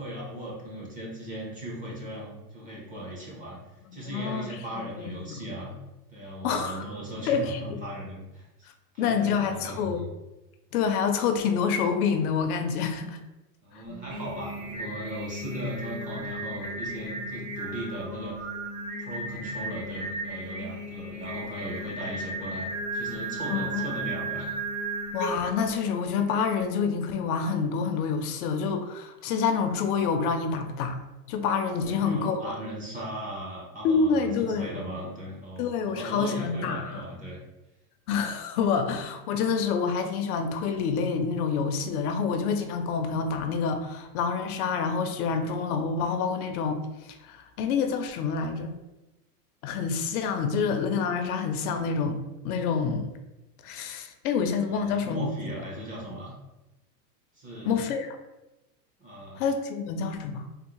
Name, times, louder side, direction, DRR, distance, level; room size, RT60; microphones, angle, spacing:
voice 1, 0.0-3.6 3.9-5.7 6.1-8.5 8.9-10.0 13.6-18.3 19.0-24.5 31.8-37.4 50.6-50.7 54.7-56.3 57.3-57.7 59.0-59.4, equal, 15° right, -5 dB, 0.6 m, -38 dB
voice 2, 4.1-5.4 6.4-6.8 7.3-7.8 9.0-10.0 10.7-13.2 23.5-24.0 25.1-31.0 31.3-32.5 33.8-34.7 35.6-37.0 38.1-46.8 47.2-48.7 49.6-52.2 52.4-53.1 53.6-55.3 57.7-58.2 59.4-60.5, left 5 dB, 70° left, 7 dB, 0.5 m, -27 dB
Singing, 13.9-25.6, right 2 dB, 65° right, 1.0 m, -35 dB
3.5 x 2.0 x 2.9 m, 1.0 s
supercardioid pair, 140°, 48 cm